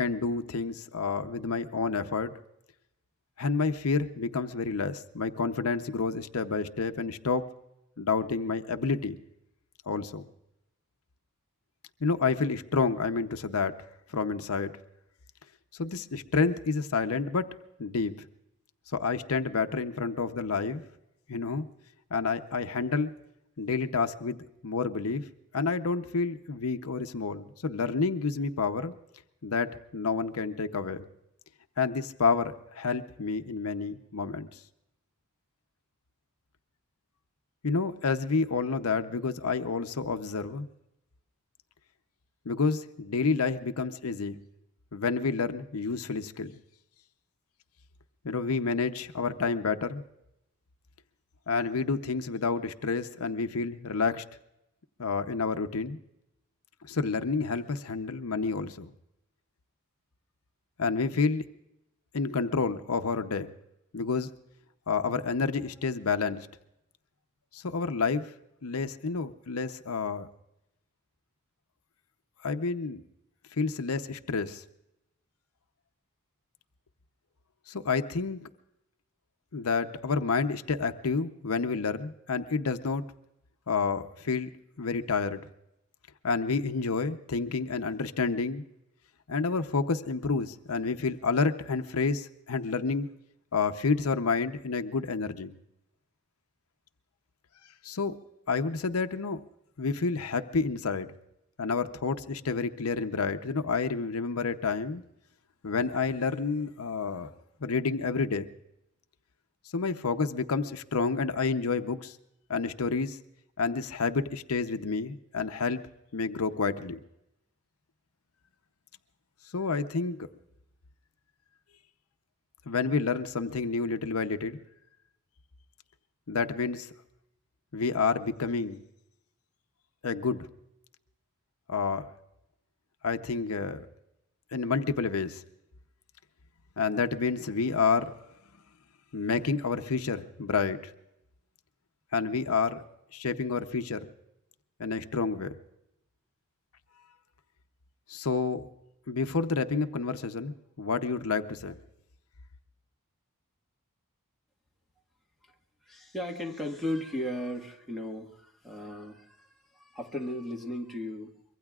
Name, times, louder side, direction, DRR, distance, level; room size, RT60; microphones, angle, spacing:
voice 1, 0.0-2.3 3.4-7.5 8.0-9.2 9.9-10.2 12.0-13.8 14.1-14.7 15.7-17.5 17.8-18.1 18.9-20.8 21.3-21.7 22.1-23.1 23.6-25.3 25.5-28.9 29.4-31.0 31.8-34.6 37.6-40.7 42.5-44.4 44.9-46.5 48.2-50.0 51.5-54.2 55.0-56.0 56.9-58.9 60.8-61.4 62.1-63.5 63.9-64.3 64.9-66.5 67.5-68.3 68.6-70.3 72.4-73.0 73.6-74.6 77.7-78.5 79.5-83.1 83.7-84.5 84.8-85.5 86.2-88.6 89.3-93.1 93.5-95.5 97.8-98.1 98.5-99.4 99.8-101.1 101.6-105.0 105.6-107.3 107.6-108.5 109.7-112.2 112.5-113.2 113.6-115.8 116.1-117.0 119.5-120.3 122.7-124.6 126.3-126.9 127.7-128.8 130.0-130.5 131.7-132.1 133.0-133.9 134.5-135.4 136.8-138.2 139.1-140.9 142.1-142.8 143.1-144.1 144.8-145.6 148.1-148.7 149.1-151.8, left 4 dB, 75° left, 8 dB, 0.7 m, -29 dB
voice 2, 155.9-161.3, left 1 dB, ahead, -1 dB, 1.7 m, -36 dB
24.5 x 22.5 x 2.4 m, 0.85 s
head